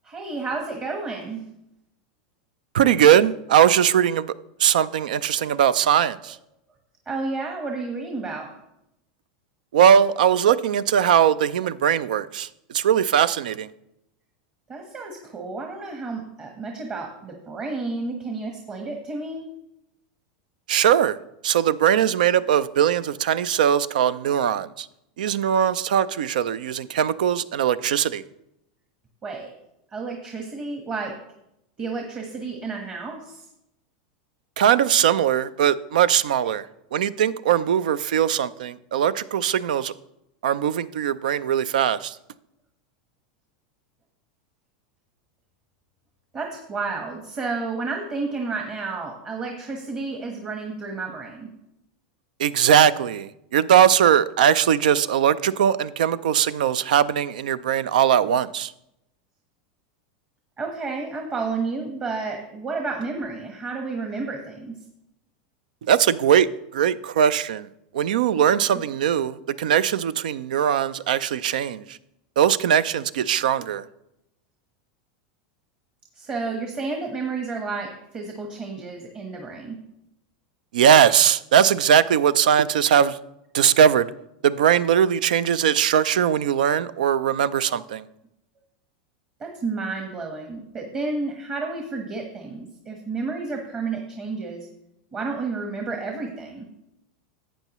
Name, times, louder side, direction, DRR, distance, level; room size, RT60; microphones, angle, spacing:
voice 1, 0.0-1.5 7.1-8.6 10.5-10.6 14.7-19.5 29.2-29.5 29.9-31.2 31.8-33.4 46.3-51.5 60.6-64.8 68.7-68.8 76.1-79.8 89.4-94.7 95.1-96.7, right 3 dB, 30° right, 2 dB, 1.2 m, -31 dB
voice 2, 2.7-4.3 4.6-6.4 9.7-12.5 12.7-13.7 20.7-21.2 21.4-24.9 25.2-28.2 34.6-36.7 36.9-39.9 40.4-42.2 52.4-58.7 65.8-67.7 67.9-72.0 72.4-73.8 80.7-83.2 83.5-84.1 84.4-88.1, right 9 dB, 85° right, 17 dB, 0.4 m, -20 dB
11.5 x 8.2 x 3.0 m, 0.83 s
supercardioid pair, 125°, 4 cm